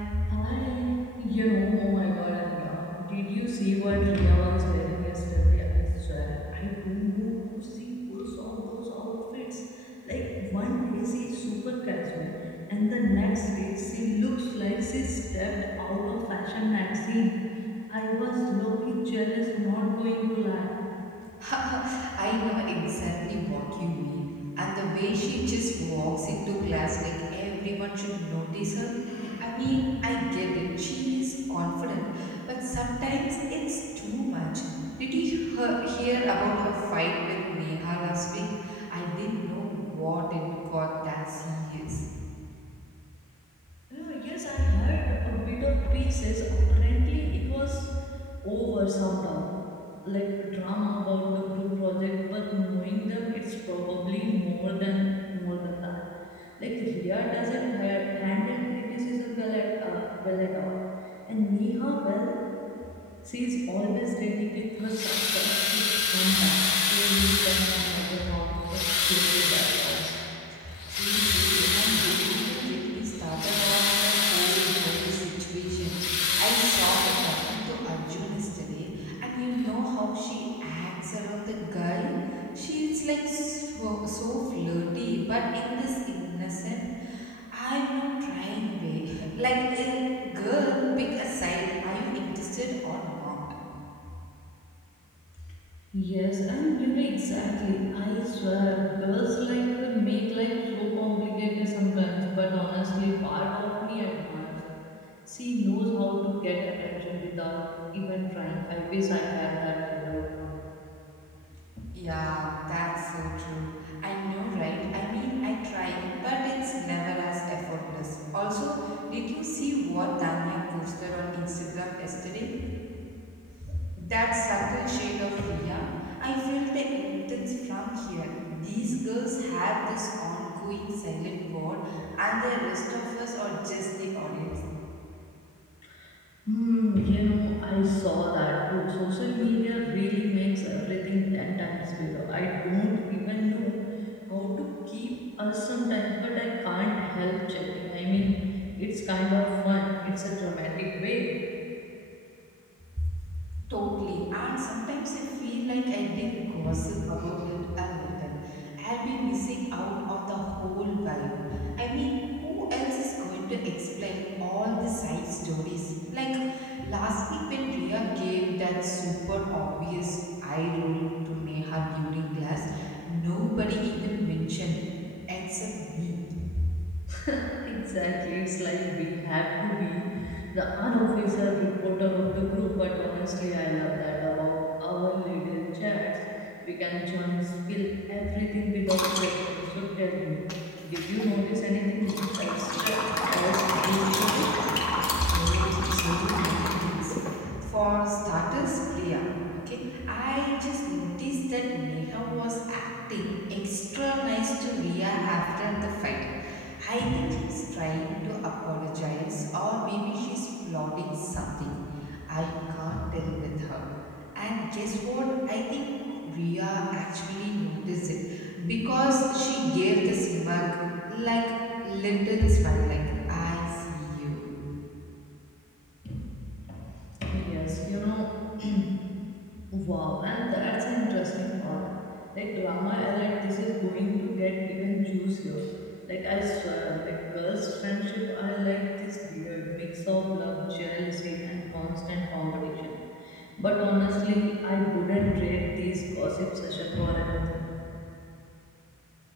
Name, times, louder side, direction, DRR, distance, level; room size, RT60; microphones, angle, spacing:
voice 1, 0.3-12.4 12.7-17.5 17.9-20.9 26.6-26.7 29.1-29.7 41.9-42.2 43.9-48.0 48.4-49.6 50.0-56.1 56.3-62.5 63.2-70.2 95.9-104.8 105.3-110.8 111.8-111.9 124.6-124.7 125.4-125.7 135.8-136.1 136.4-151.5 156.6-156.8 161.5-161.7 166.8-166.9 177.1-190.4 190.8-194.6 197.4-197.7 203.9-204.0 207.0-207.1 212.9-213.1 222.4-222.5 226.0-226.9 227.2-229.2 229.7-232.0 232.3-235.7 236.1-247.7, left 1 dB, 35° left, -4 dB, 1.6 m, -29 dB
voice 2, 21.4-24.3 24.6-28.9 29.4-34.6 35.0-41.8 70.5-93.4 111.9-122.5 123.6-134.5 153.7-161.3 161.8-174.8 175.3-176.2 195.3-199.2 199.5-214.0 214.3-215.9 216.2-220.7 221.1-221.4 221.8-223.0 223.3-224.4, equal, 45° right, -4 dB, 2.7 m, -30 dB
sound 1, 64.8-68.2 68.6-70.3 70.7-72.7 73.1-75.2 75.7-77.8 78.9-79.0 79.6-79.7, left 5 dB, 85° left, 1.4 m, -26 dB
sound 2, 188.9-189.3 190.5-191.2 192.0-197.4, left 1 dB, 15° left, 1.1 m, -29 dB
22.0 x 11.0 x 2.2 m, 2.8 s
head